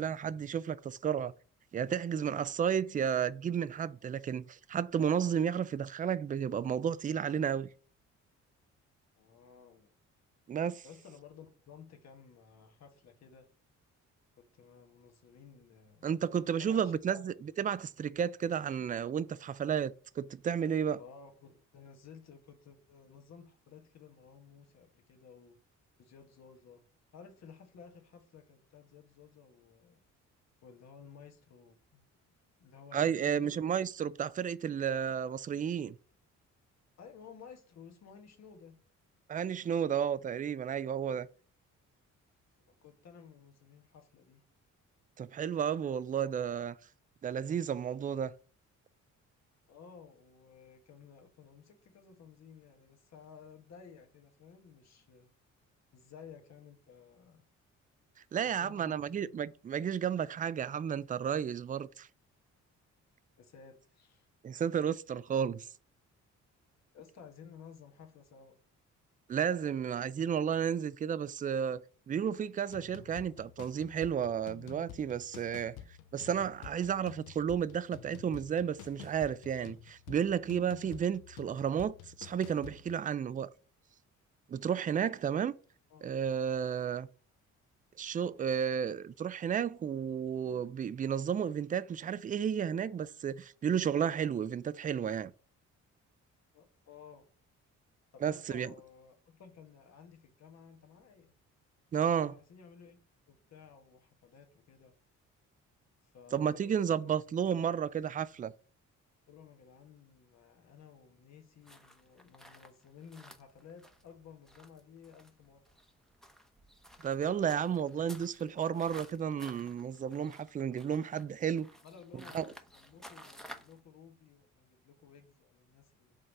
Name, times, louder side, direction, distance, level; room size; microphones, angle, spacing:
voice 1, 0.0-1.3 1.7-7.7 10.5-10.8 16.0-21.0 32.9-36.0 39.3-41.3 45.2-46.8 47.2-48.3 58.3-62.1 64.4-65.7 69.3-75.7 76.1-83.5 84.5-85.5 86.0-87.1 88.0-95.3 98.2-98.7 101.9-102.3 106.3-108.5 117.0-121.7 122.1-122.5, right 8 dB, 30° right, 0.4 m, -32 dB
voice 2, 9.2-9.9 10.8-13.5 14.4-16.2 16.6-17.2 21.0-25.6 26.0-26.8 27.1-30.0 30.6-32.1 32.6-33.6 37.0-38.8 42.8-44.4 49.7-55.3 55.9-57.4 58.4-59.3 63.4-64.3 66.9-68.6 85.9-86.1 96.5-97.3 98.1-101.3 102.2-103.0 103.3-104.9 106.0-107.2 109.3-115.6 117.4-118.0 121.8-126.2, left 6 dB, 60° left, 1.6 m, -55 dB
sound 1, 72.7-83.0, left 11 dB, 90° left, 0.6 m, -50 dB
sound 2, 111.6-123.8, equal, ahead, 0.9 m, -55 dB
5.4 x 3.6 x 5.3 m
cardioid pair, 90°, 30 cm